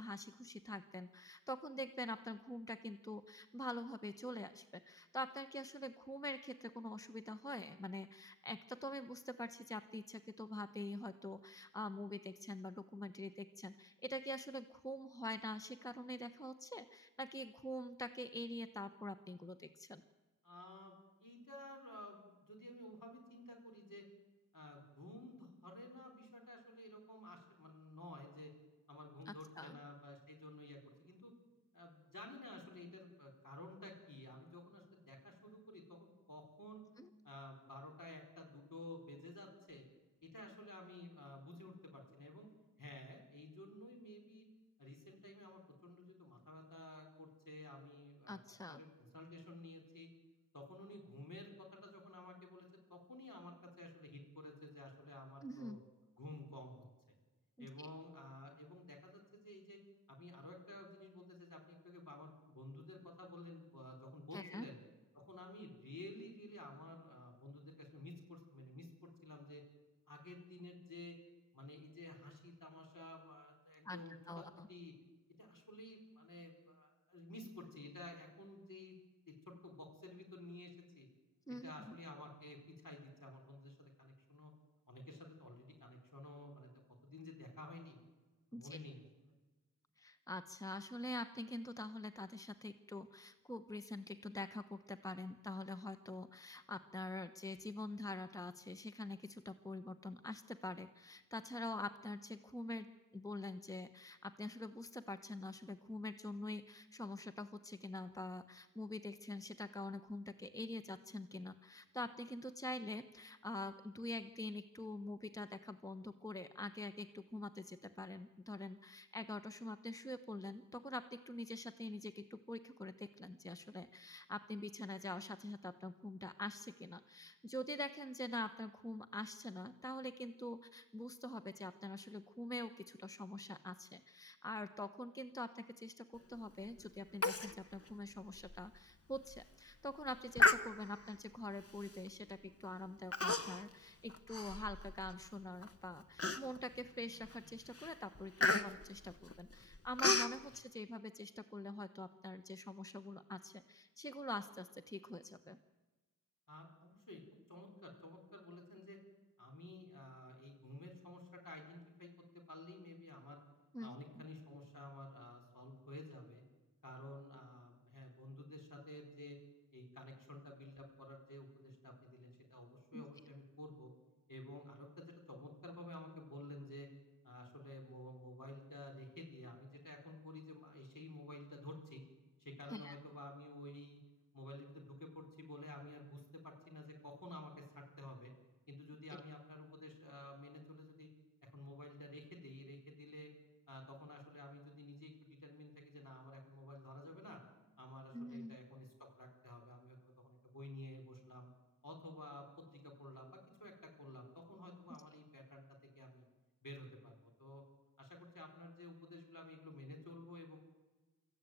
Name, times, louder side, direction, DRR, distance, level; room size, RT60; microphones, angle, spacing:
voice 1, 0.0-20.0 29.3-29.8 37.0-37.1 48.3-48.8 55.4-55.8 57.6-57.7 64.3-64.7 73.8-74.0 74.3-74.7 81.5-82.0 88.5-88.8 90.0-102.9 103.1-155.6 163.7-164.0 172.9-173.0 182.7-183.0 198.1-198.6, left 1 dB, 10° left, 10 dB, 1.1 m, -46 dB
voice 2, 20.4-24.0 24.5-28.5 28.9-31.3 31.7-36.8 37.2-39.8 40.2-42.5 42.8-44.5 44.8-48.4 48.7-50.1 50.5-55.8 56.2-56.8 57.6-59.8 60.1-64.8 65.1-69.6 70.1-71.2 71.5-74.9 75.4-79.0 79.3-81.1 81.5-84.5 84.9-86.7 87.0-88.0 88.5-89.0 156.5-157.2 157.5-159.0 159.4-163.4 163.8-166.4 166.8-169.4 169.7-173.9 174.3-176.9 177.2-182.0 182.4-184.0 184.3-188.3 188.7-191.1 191.4-193.3 193.7-197.4 197.8-201.5 201.8-205.7 205.9-206.2 206.6-207.6 208.0-210.6, left 1 dB, 75° left, 2 dB, 4.5 m, -53 dB
Human voice, 137.2-137.5 137.9-138.0 138.5-138.6 139.1-139.4 140.4-141.1 141.9-142.1 143.1-143.7 144.1-145.1 145.6-145.7 146.2-146.8 147.2-147.5 147.7-150.4, left 3 dB, 45° left, 1.0 m, -34 dB
24.5 x 14.5 x 9.2 m, 1.2 s
wide cardioid pair, 50°, 33 cm